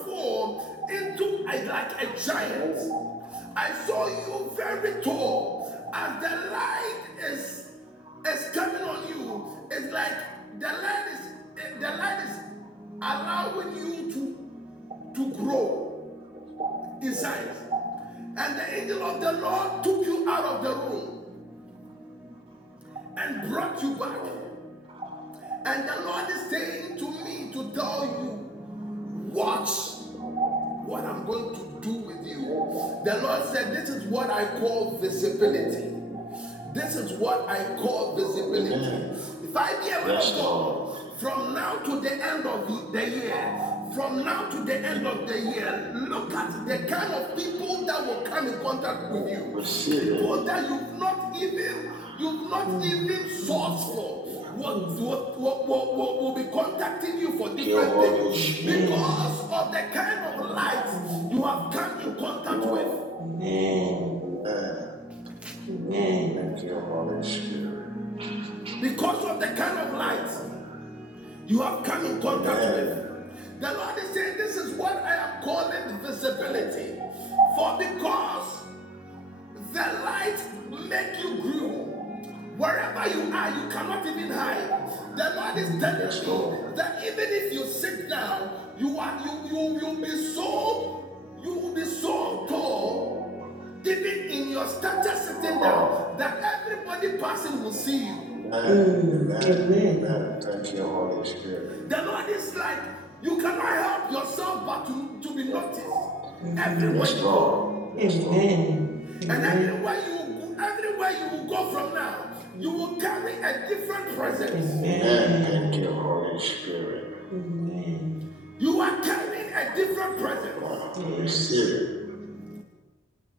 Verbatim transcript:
transformed into a, like a giant. I saw you very tall. As the light is, is coming on you, it's like the light is the light is allowing you to, to grow in size. And the angel of the Lord took you out of the room and brought you back. And the Lord is saying to me to tell you, watch what I'm going to do with you. The Lord said, this is what I call visibility. This is what I call visibility. If I be able to go from now to the end of the year, from now to the end of the year, look at the kind of people that will come in contact with you. People that you've not even, you've not even sourced for. Will, will, will, will, will be contacting you for different things because of the kind of light you have come in contact with. Thank you, Holy Spirit. Because of the kind of light you have come in contact with. The Lord is saying, this is what I am calling visibility. For because the light make you grow. Wherever you are, you cannot even hide. The Lord is telling me that even if you sit down, you are you you you'll be so you will be so tall, even in your stature sitting down, that everybody passing will see you. Amen. Amen. Thank you, Holy Spirit. The Lord is like, you cannot help yourself but to, to be noticed. Everywhere you go. Amen. And everywhere you everywhere you will go from now, you will carry a different presence. Amen. Thank you, Holy Spirit. Amen. You are carrying a different presence. Holy Spirit.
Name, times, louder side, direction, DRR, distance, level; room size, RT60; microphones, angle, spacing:
voice 1, 0.3-1.2 2.0-3.4 5.2-6.1 8.0-8.2 9.2-9.7 15.6-15.8 16.3-16.8 17.1-17.9 19.2-19.3 19.6-19.7 20.6-21.0 24.1-24.5 24.9-25.6 27.2-27.3 30.1-30.6 32.1-33.2 35.4-36.7 38.2-39.4 40.0-41.1 42.7-43.8 44.9-45.8 49.0-50.3 51.7-52.3 53.8-54.6 56.7-57.2 57.6-59.0 60.3-61.2 62.0-64.9 65.7-67.9 68.2-68.8 70.0-70.8 72.2-73.2 74.8-74.9 76.4-77.6 81.2-82.5 84.4-85.2 86.0-86.7 88.2-88.5 92.4-93.7 94.9-96.0 97.7-101.7 105.5-106.3 106.9-108.5 114.1-117.3 119.8-119.9 120.3-122.2, right 1 dB, 35° right, 0 dB, 6.4 m, -30 dB
voice 2, 0.9-1.8 2.3-2.4 3.6-4.1 4.6-4.8 5.2-5.3 5.9-6.7 8.2-8.6 9.9-10.1 10.6-11.0 11.8-12.1 13.0-13.4 13.9-14.2 15.4-15.7 17.2-17.3 18.4-18.5 19.0-20.0 20.3-20.7 23.2-23.3 23.5-23.6 25.7-26.2 26.5-26.6 27.8-28.1 29.3-29.6 30.9-31.0 31.3-31.4 33.1-33.6 34.1-34.7 35.4-35.5 37.2-38.0 39.5-40.0 40.4-40.5 41.2-41.9 42.2-42.6 42.9-43.0 44.0-44.4 44.8-45.1 45.6-45.7 46.7-47.0 47.6-48.0 48.3-48.9 50.5-50.6 51.0-51.7 52.2-53.2 53.5-53.7 54.6-54.7 55.0-56.9 57.2-57.3 57.8-58.1 58.7-59.1 59.5-60.1 60.6-60.8 61.3-61.9 62.2-62.5 69.0-69.1 69.6-70.1 71.5-72.5 73.6-73.7 74.2-74.3 74.8-75.2 75.5-75.6 77.6-77.7 78.0-78.2 79.8-80.3 80.9-81.6 82.6-83.5 84.3-84.5 85.2-85.3 85.8-85.9 86.8-86.9 87.3-87.6 88.1-88.2 88.8-89.1 89.6-89.7 90.0-90.7 91.5-91.6 92.0-92.9 93.9-95.1 95.6-95.7 96.2-96.5 97.2-97.6 97.9-98.0 101.9-102.0 102.6-102.7 103.2-104.8 105.4-105.6 106.6-107.1 109.3-109.5 109.8-110.0 110.6-110.7 111.0-111.1 111.5-112.1 112.7-113.1 113.4-113.5 113.9-114.3 118.6-119.2 119.5-120.3, right 1 dB, 5° right, -1 dB, 3.0 m, -27 dB
voice 3, 46.5-46.9 50.0-50.1 52.6-53.0 53.4-53.8 54.6-55.0 58.3-59.4 60.9-61.7 63.2-64.2 65.7-66.4 85.5-85.9 98.7-100.2 106.4-107.1 108.0-108.9 109.2-109.7 112.5-112.7 114.5-116.1 117.3-118.3 120.9-121.6, right 1 dB, 60° right, 1 dB, 6.1 m, -26 dB
29.0 x 28.0 x 4.5 m, 1.2 s
head